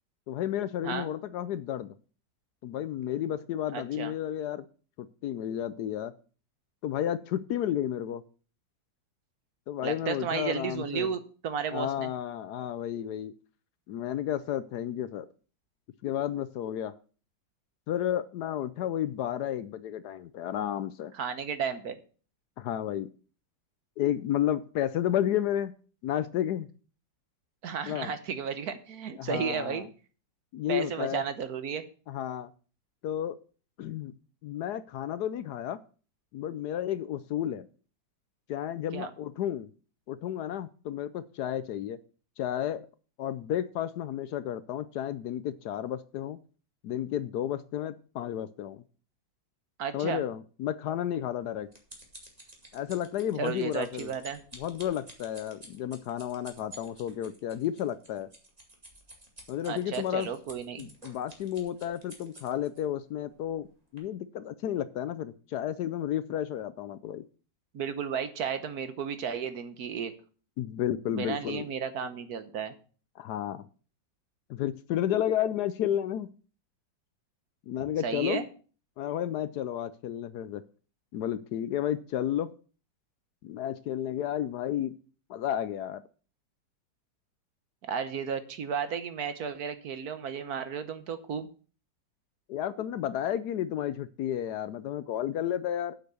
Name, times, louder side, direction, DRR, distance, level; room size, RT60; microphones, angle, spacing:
voice 1, 0.3-1.9 2.6-4.6 5.0-6.1 6.8-8.2 9.7-11.1 11.7-13.3 13.9-15.3 16.0-16.9 17.9-21.1 22.6-23.1 24.0-25.7 26.0-26.7 27.9-28.1 29.2-29.9 30.5-31.2 32.1-32.5 33.0-33.4 33.8-34.1 34.4-35.8 36.3-37.6 38.5-39.7 40.1-42.0 42.4-42.9 43.2-46.4 46.8-48.8 49.9-51.7 52.7-54.1 54.5-58.3 59.5-60.3 60.8-63.7 63.9-67.2 70.6-71.7 73.2-73.6 74.5-76.3 77.7-78.5 79.0-80.6 81.1-82.5 83.4-85.0 85.3-86.0 92.5-95.9, left 11 dB, 70° left, 14 dB, 1.1 m, -32 dB
voice 2, 3.7-4.1 9.8-12.1 21.1-22.0 27.6-29.8 30.7-31.8 38.9-39.1 49.8-50.2 53.4-54.4 59.6-60.9 67.7-70.1 71.1-72.7 78.0-78.4 87.9-91.5, right 7 dB, 60° right, 10 dB, 1.3 m, -33 dB
sound 1, 51.1-62.8 63.4-63.6 64.0-64.1, right 1 dB, 20° right, 2.1 m, -51 dB
8.3 x 6.1 x 6.9 m, 0.39 s
omnidirectional pair, 2.0 m